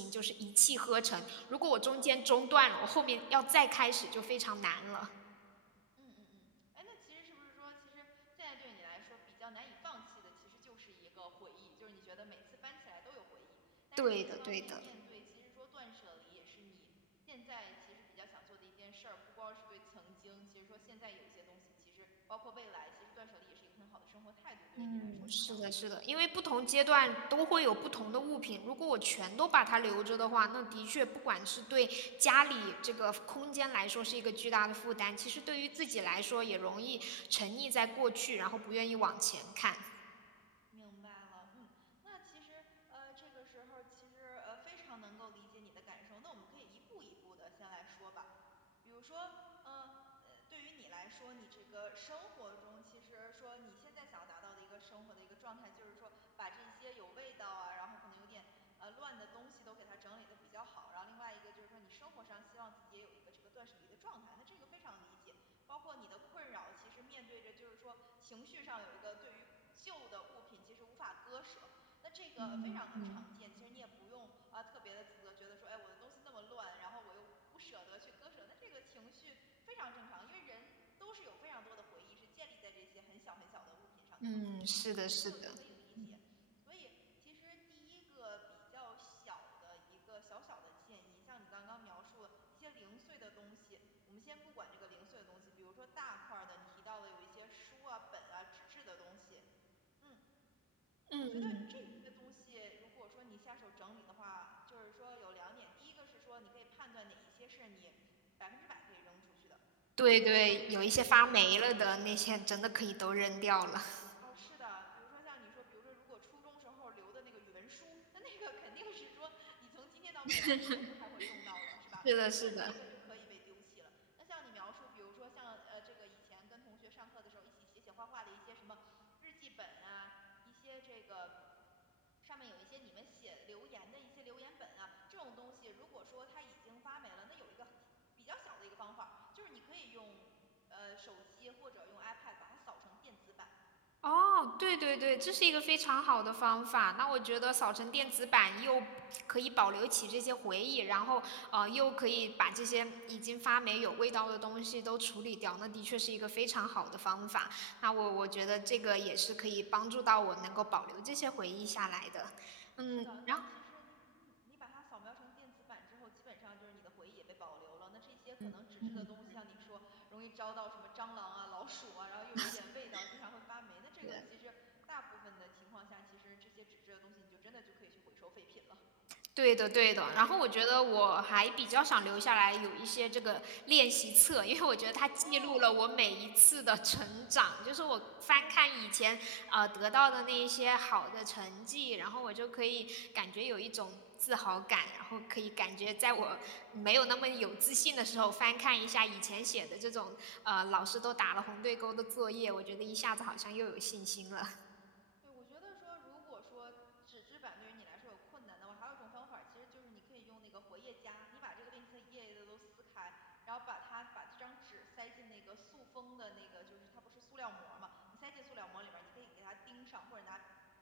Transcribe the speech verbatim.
就是一气呵成。如果我中间中断了，我后面要再开始就非常难了。嗯嗯嗯，哎，那其实是不是说，其实现在对你来说比较难以放弃的，其实就是一个回忆，就是你觉得每次翻起来都有回忆。对的，对的。面对，其实说断舍离也是你现在其实比较想做的一件事儿，不光是对曾经，其实说现在有一些东西，其实包括未来，其实断舍离也是一个很好的生活态度，对于你来说嗯，是的，是的，因为不同阶段都会有不同的物品，如果我全都把它留着的话，那的确不管是对家里这个空间来说是一个巨大的负担，其实对于自己来说也容易沉溺在过去，然后不愿意往前看。明白了，嗯，那其实，呃，这个时候其实呃非常能够理解你的感受。那我们可以一步一步的先来说吧，比如说，呃，呃对于你来说，你这个生活中，其实说你现在想要达到的一个生活的一个状态，就是说把这些有味道啊，然后可能有点呃乱的东西都给它整理的比较好。然后另外一个就是说，你生活上希望自己也有一个这个断舍离的状态，那这个非常理解。包括你的困扰，其实面对着就是说情绪上有一个对于旧的物品其实无法割舍，那这个非常的常见。其实你也不用啊特别的自责，觉得说，哎，我的东西那么乱，然后我又不舍得去割舍，那这个情绪非常正常，因为人都是有非常多的回忆是建立在这些很小很小的物品上面的，嗯，是的，是的。这个就可以理解。所以其实第一个比较小的一个小小的建议，像你刚刚描述的一些零碎的东西，我们先不管这个零碎的东西，比如说大块儿的，你提到的有一些书啊、本啊、纸质的东西，嗯，我觉得这嗯嗯些东西，如果说你下手整理的话，就是说有两点，第一个是说你可以判断哪一些是你百分之百可以扔出去的，对对，有一些发霉了的那些真的可以都扔掉了。哦，是的，比如说像你说，比如说如果初中时候留的那个语文书，那那个肯定是说你从今天到未来一直都还会用到的，是是吧？的，是的。那这个就可以被丢弃了。那像你描述，比如说像呃这个以前跟同学上课的时候一起写写画画的一些什么日记本啊，一些这个上面有一些你们写留言的一些留言本啊，这种东西，如果说它已经发霉了，那有一个比较小的一个方法，就是你可以用呃手机或者用 iPad 把它扫成电子版。哦，对对对，这是一个非常好的方法。那我觉得扫成电子版又可以保留起这些回忆，然后呃又可以把这些已经发霉有味道的东西都处理掉，那的确是一个非常好的方法。那我我觉得这个也是可以帮助到我能够保留这些回忆下来的。嗯，是的，然后那其实，嗯，你把它扫描成电子版之后，基本上就是你的回忆也被保留了。那这些可能纸质的东西，像你说，容易招到什么蟑螂啊、老鼠啊，然后又有点味道，经常会发霉。那这个其实大部分的情况下，其实这些纸质的东西，你就真的就可以去回收废品了。对的，对的。然后我觉得我还比较想留下来有一些这个练习册，因为我觉得它记录了我哦，每一次的成长，就是我翻看以前呃得到的那一些好的成绩，然后我就可以感觉有一种自豪感，然后可以感觉在我没有那么有自信的时候，翻看一下以前写的这种呃老师都打了红对勾的作业，我觉得一下子好像又有信心了。对，我觉得说，如果说纸质版对于你来说有困难的话，还有一种方法，其实就是你可以用那个活页夹，你把这个练习册一页一页的都撕开，然后把它把这张纸塞进那个塑封的那个，就是它不是塑料膜嘛，你塞进塑料膜里面，你可以给它钉上，或者拿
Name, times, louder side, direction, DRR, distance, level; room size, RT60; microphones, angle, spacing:
voice 1, 0.0-5.1 14.0-14.8 24.8-39.8 72.4-73.1 84.2-85.5 86.0-86.1 101.1-101.7 110.0-114.0 120.3-120.8 121.2-121.7 122.0-122.7 144.0-163.4 168.4-168.5 168.8-169.1 172.4-172.5 172.9-173.0 174.0-174.2 179.4-204.6, right 9 dB, 90° right, 14 dB, 0.4 m, -34 dB
voice 2, 1.9-2.3 6.0-16.9 17.3-25.8 27.1-27.2 35.7-36.2 40.7-48.3 48.8-49.3 49.6-49.9 50.2-69.5 69.7-80.7 81.0-84.7 85.1-86.9 87.2-93.8 94.1-99.4 100.0-100.2 101.2-107.9 108.4-109.6 110.0-110.6 111.0-111.5 114.2-122.1 122.4-130.1 130.4-131.3 132.2-137.7 138.2-140.3 140.7-143.5 150.9-151.1 158.1-158.3 162.9-178.9 185.2-185.7 188.3-188.7 205.2-206.7 207.0-220.4, right 3 dB, 20° right, 5 dB, 1.1 m, -56 dB
14.0 x 9.2 x 8.9 m, 2.4 s
head